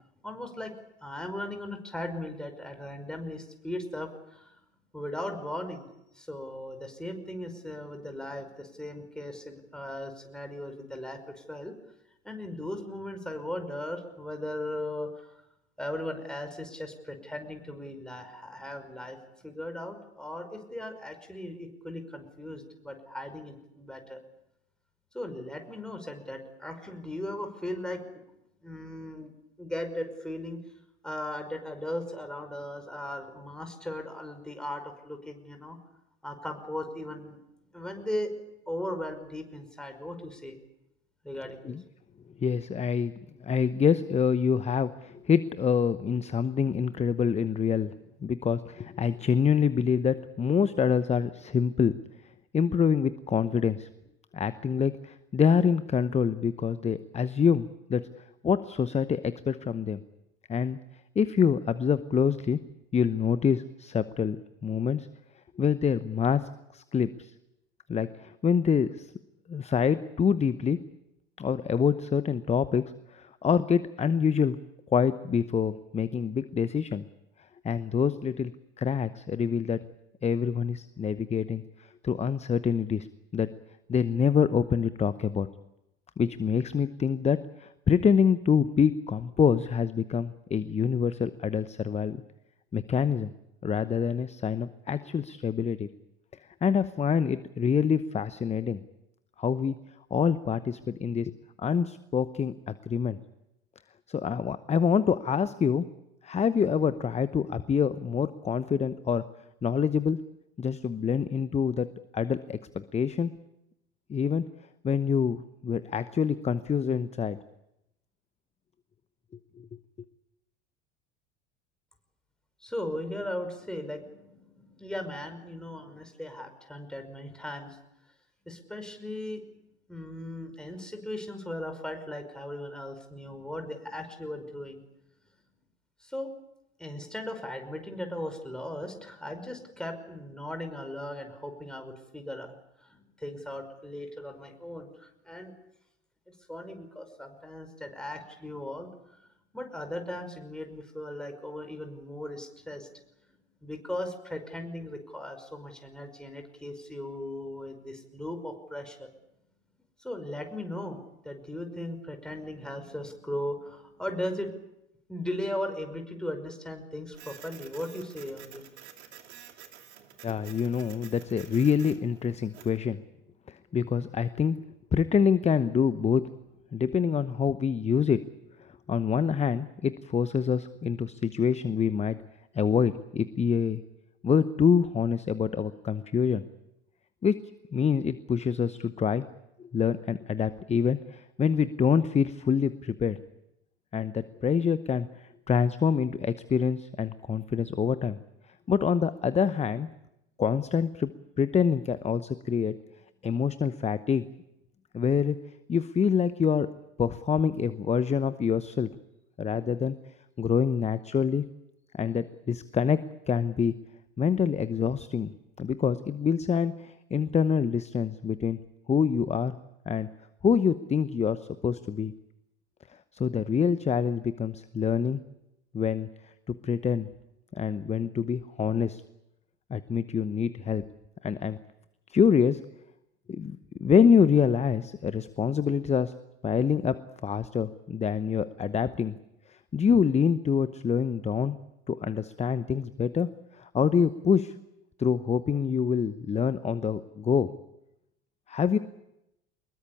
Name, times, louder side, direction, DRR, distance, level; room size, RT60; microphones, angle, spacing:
voice 1, 0.2-0.7 1.0-4.6 4.9-5.9 6.2-11.7 12.2-15.3 15.8-24.2 25.1-28.3 28.6-29.3 29.6-30.6 31.0-35.8 36.2-37.4 37.7-38.3 38.7-40.6 41.2-41.8 122.6-127.8 128.5-129.4 129.9-134.8 136.0-136.3 136.8-142.6 142.8-145.5 146.3-149.2 149.5-152.9 153.6-159.1 160.0-161.0 161.2-164.5 165.1-168.6, left 1 dB, ahead, 5 dB, 5.4 m, -37 dB
voice 2, 42.4-43.1 43.4-47.9 48.2-52.0 52.5-53.9 54.3-58.1 58.4-60.0 60.5-60.8 61.2-62.6 62.9-65.1 65.6-67.3 67.9-69.1 69.5-70.8 71.4-72.8 73.1-74.6 74.9-77.1 77.6-78.5 78.8-79.8 80.2-81.6 82.0-83.1 83.3-83.5 83.9-85.5 86.2-92.2 92.7-93.3 93.6-95.9 96.6-98.8 99.4-99.8 100.1-103.2 104.1-105.9 106.2-109.2 109.6-110.2 110.6-113.3 114.1-114.4 114.8-117.4 119.6-119.7 170.2-173.0 173.5-174.6 174.9-176.3 176.7-178.2 178.6-182.2 182.5-183.8 184.2-186.4 187.2-187.4 187.7-189.3 189.7-193.2 193.9-198.2 198.7-199.9 200.4-201.1 201.4-202.7 203.2-204.3 204.9-205.4 205.7-206.7 207.0-208.9 209.4-209.9 210.4-211.5 211.9-213.7 214.2-218.6 218.9-219.5 219.9-220.1 220.4-222.1 223.1-225.2 225.7-226.1 226.6-227.1 227.5-229.0 229.7-230.8 231.2-231.6 232.1-232.6 233.3-236.1 236.4-237.0 237.2-239.2 239.5-241.6 241.9-243.3 243.5-244.5 245.0-247.5 248.5-248.8, left 7 dB, 20° left, 14 dB, 0.9 m, -26 dB
Printer, 167.1-172.8, right 9 dB, 75° right, 2.7 m, -50 dB
24.5 x 21.5 x 8.5 m, 0.86 s
figure-of-eight pair, 80°, 34 cm